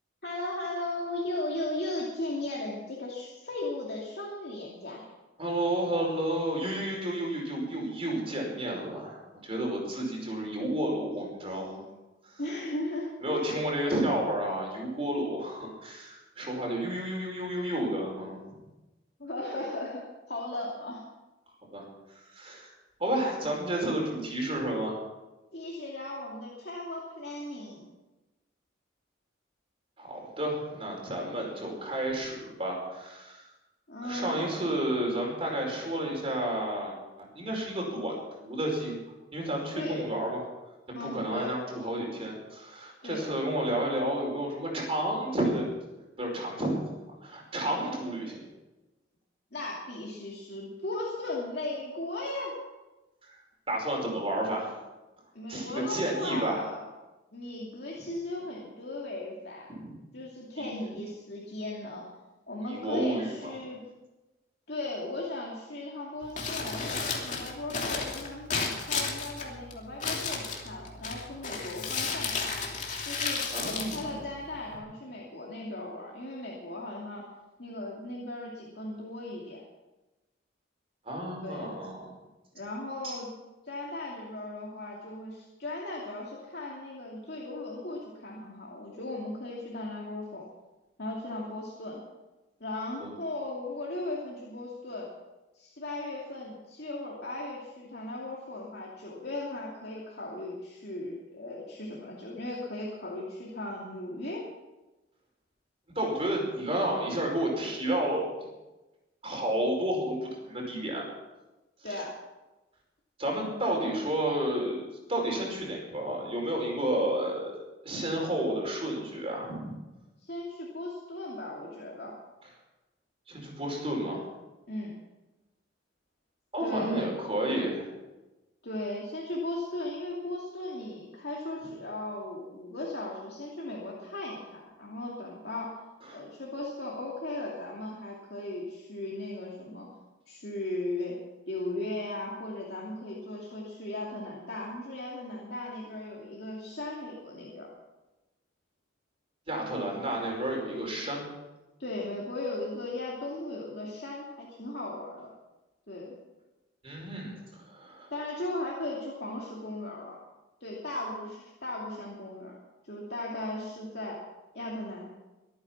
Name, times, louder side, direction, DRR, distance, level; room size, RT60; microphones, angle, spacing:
voice 1, 0.2-5.0 12.4-13.7 19.2-21.0 25.5-27.9 31.2-31.4 33.9-34.4 39.7-40.0 40.9-41.5 43.0-43.2 49.5-52.6 55.3-56.9 57.3-59.7 60.1-62.1 62.5-63.8 64.7-72.5 73.0-77.2 77.6-79.6 81.4-81.7 82.5-83.3 83.6-90.5 91.0-92.0 92.6-95.1 95.5-104.4 111.8-112.1 120.2-122.2 124.7-124.9 126.6-127.0 128.6-135.8 136.1-139.9 140.3-141.2 141.5-147.7 151.8-155.3 155.9-156.2 158.1-160.2 160.6-162.6 162.8-164.2 164.5-165.1, left 2 dB, 60° left, -4 dB, 2.7 m, -37 dB
voice 2, 5.4-11.8 12.2-12.4 13.2-18.4 21.7-21.8 22.3-22.7 23.0-25.0 30.0-33.5 34.0-38.9 39.3-40.5 41.0-45.6 46.2-46.8 47.2-48.4 53.2-53.4 53.7-54.7 55.5-56.6 59.7-59.9 60.6-60.7 62.7-63.6 73.5-74.2 81.1-82.1 83.0-83.2 93.0-93.1 105.9-108.2 109.2-111.1 111.8-112.0 113.2-117.5 117.8-119.7 123.3-124.2 126.5-127.9 136.0-136.2 149.5-151.3 156.8-158.1, right 1 dB, 30° right, 0 dB, 5.2 m, -31 dB
Crumpling crinkling, 66.2-74.8, left 4 dB, 40° left, 2.8 m, -34 dB
23.5 x 9.4 x 6.0 m, 1.1 s
head